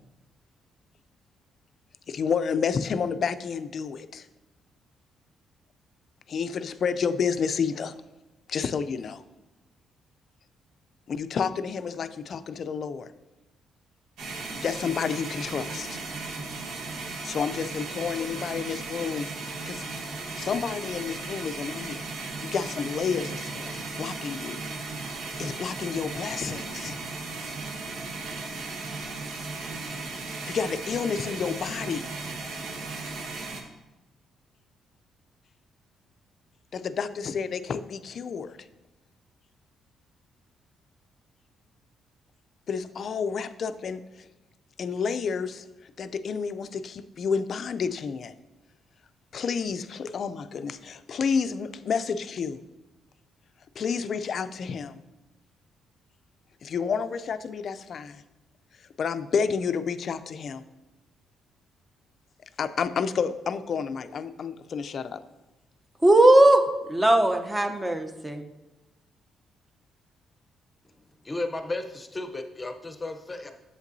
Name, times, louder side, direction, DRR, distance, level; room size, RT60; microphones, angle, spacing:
voice 1, 2.1-4.3 6.3-7.9 8.5-9.2 11.1-13.1 14.5-16.0 17.2-20.1 20.3-22.0 22.4-24.6 25.2-27.0 30.4-32.1 36.7-38.7 42.7-44.0 44.8-48.3 49.3-52.6 53.8-55.0 56.6-58.2 59.0-60.6 62.6-65.2, left 6 dB, 55° left, 12 dB, 0.4 m, -30 dB
sound 1, 14.2-33.6, right 3 dB, 80° right, 1.1 m, -36 dB
voice 2, 66.0-66.6 66.9-68.4, right 1 dB, 15° right, 5 dB, 0.7 m, -18 dB
voice 3, 71.2-73.5, left 2 dB, 20° left, 6 dB, 0.7 m, -34 dB
8.1 x 7.4 x 2.7 m, 1.0 s
cardioid pair, 90°, 0 cm